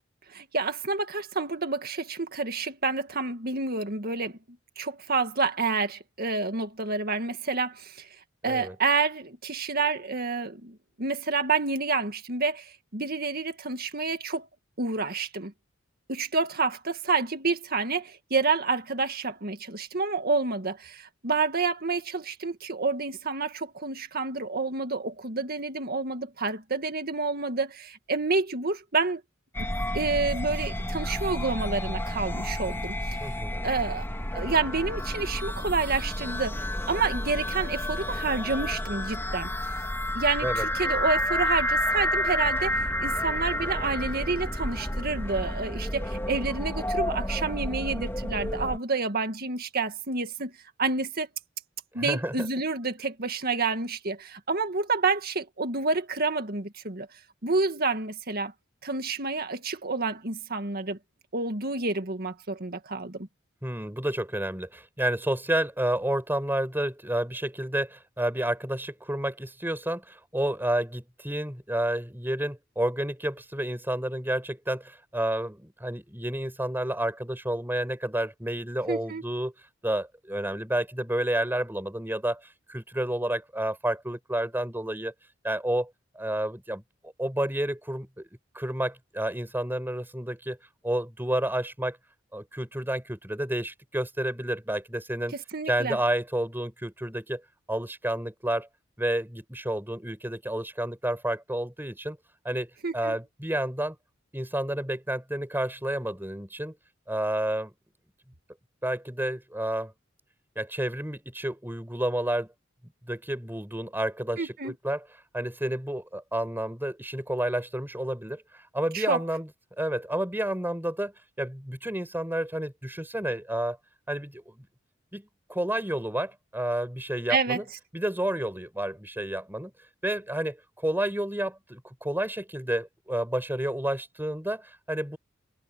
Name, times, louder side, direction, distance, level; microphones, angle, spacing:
voice 1, 0.3-4.4 4.8-8.1 8.4-14.5 14.8-15.5 16.1-29.2 29.9-33.0 33.6-34.1 34.3-39.5 40.1-50.5 50.8-51.3 51.9-57.1 57.4-58.5 58.8-61.0 61.3-63.3 78.9-79.2 95.5-96.0 102.8-103.2 114.4-114.7 118.9-119.2 127.3-127.6, right 4 dB, 50° right, 2.0 m, -29 dB
voice 2, 8.4-8.7 33.2-33.5 40.4-40.6 52.0-52.3 63.6-79.5 79.8-82.4 82.7-85.1 85.4-88.3 88.5-90.6 90.8-92.0 92.3-95.3 95.7-97.4 97.7-98.7 99.0-102.2 102.4-104.0 104.3-106.8 107.1-107.7 108.8-109.9 110.6-112.5 113.1-115.0 115.3-119.5 119.8-123.8 124.1-124.7 125.1-127.7 127.9-129.7 130.0-135.2, right 1 dB, 10° right, 6.1 m, -30 dB
sound 1, 29.5-48.8, left 1 dB, 10° left, 2.5 m, -30 dB
head